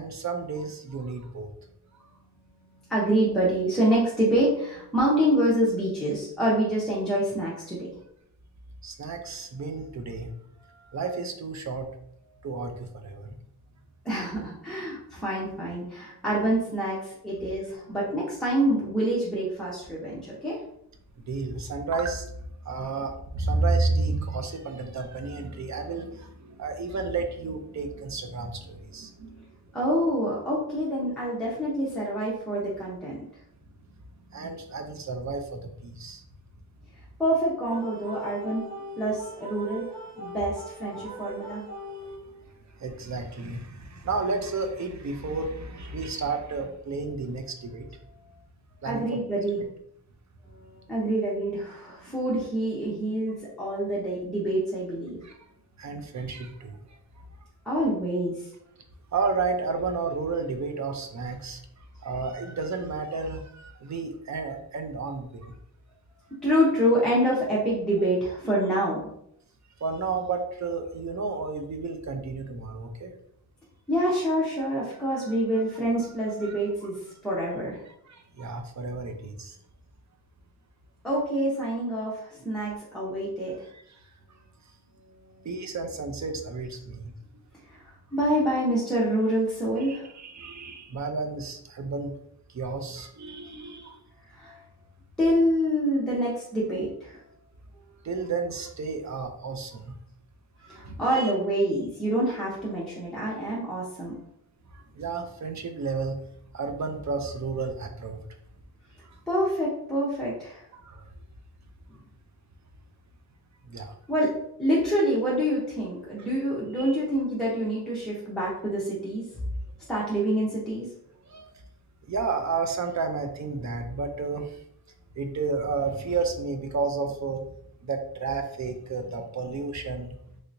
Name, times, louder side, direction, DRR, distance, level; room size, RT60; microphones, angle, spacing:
voice 1, 0.0-1.5 2.0-2.1 8.8-10.3 10.9-11.9 12.4-13.4 21.2-22.3 22.6-29.5 34.3-36.2 41.9-42.1 42.8-47.9 48.8-49.2 55.2-55.4 55.8-56.8 59.1-61.6 62.0-65.5 69.8-73.1 75.2-75.4 76.4-76.6 78.1-79.6 83.7-84.0 85.4-87.1 89.8-92.1 92.5-94.0 98.0-100.0 100.7-101.3 104.7-106.2 106.5-108.2 109.0-109.2 110.7-111.0 113.6-113.9 116.8-117.0 121.3-121.5 122.1-124.6 125.2-127.5 127.8-130.1, right 4 dB, 45° right, 6 dB, 0.5 m, -31 dB
voice 2, 2.6-7.9 10.7-11.1 14.0-20.6 22.7-22.9 29.7-33.2 37.2-38.6 39.0-41.6 48.8-49.6 50.4-55.2 57.6-58.5 66.4-69.0 73.9-77.8 81.0-83.6 85.2-85.7 87.7-90.1 94.3-94.6 95.2-97.2 100.7-104.1 109.3-110.7 114.1-114.3 114.6-119.2 119.9-120.9, right 1 dB, ahead, -7 dB, 0.8 m, -27 dB
sound 1, 37.7-42.5, right 1 dB, 75° right, 1.3 m, -40 dB
3.1 x 2.8 x 2.6 m, 0.73 s
wide cardioid pair, 90°, 39 cm